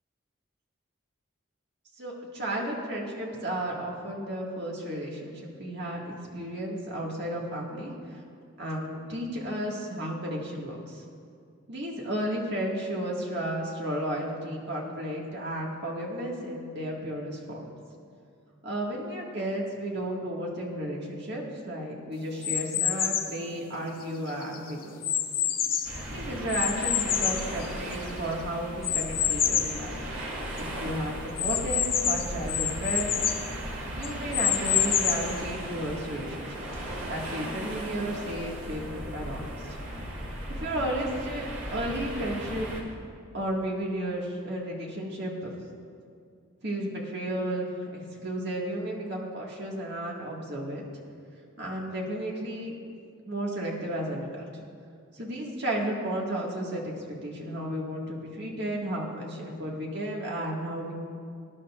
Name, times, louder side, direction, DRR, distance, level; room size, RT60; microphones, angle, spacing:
voice 1, 2.0-7.9 8.6-11.0 11.7-17.6 18.6-24.9 26.1-30.0 30.6-31.1 31.4-33.1 34.0-39.4 39.7-39.8 40.6-42.7 43.3-45.5 46.6-50.9 51.6-52.7 53.3-54.5 55.1-60.9, right 1 dB, 55° right, -2 dB, 1.9 m, -33 dB
sound 1, 22.4-23.4 24.0-26.0 26.5-28.2 28.8-29.8 30.3-30.4 30.6-30.7 31.4-33.5 34.0-35.4, left 9 dB, 45° left, 0.7 m, -27 dB
sound 2, 25.8-42.8, right 1 dB, 85° right, 2.0 m, -37 dB
20.0 x 11.0 x 2.5 m, 2.3 s
head